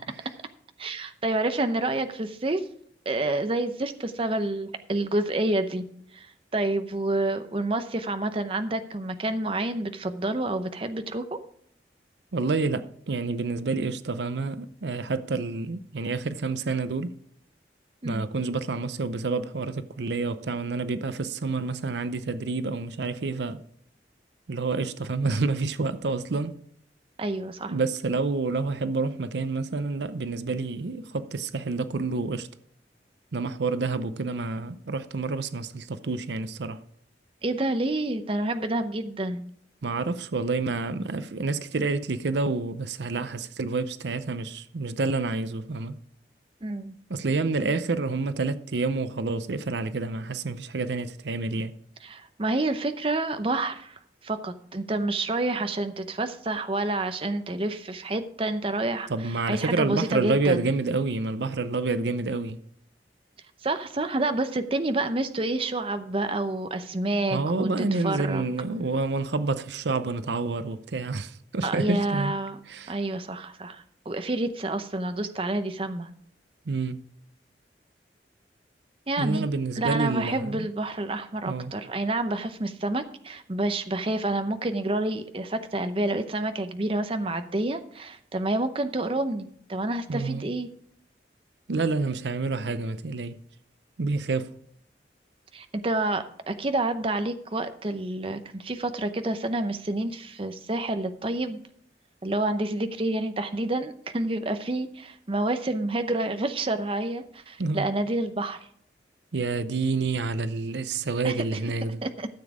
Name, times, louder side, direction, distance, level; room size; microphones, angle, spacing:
voice 1, 0.8-2.6 3.1-5.8 6.1-11.4 18.0-18.3 27.2-27.7 37.4-39.4 46.6-46.9 52.0-60.6 63.6-68.5 71.6-72.6 72.9-76.1 79.1-79.5 79.8-90.7 95.5-101.6 102.2-108.7 111.2-111.4 112.0-112.3, right 2 dB, 30° right, 0.7 m, -28 dB
voice 2, 12.3-17.2 18.0-23.6 24.5-26.6 27.7-32.5 33.3-36.8 39.8-46.0 47.1-51.7 59.1-62.6 67.3-72.3 72.7-72.9 76.7-77.0 79.2-80.7 81.4-81.7 90.1-90.4 91.7-93.4 94.0-94.5 107.6-107.9 109.3-112.0, right 3 dB, 75° right, 0.6 m, -28 dB
13.0 x 7.3 x 4.9 m
head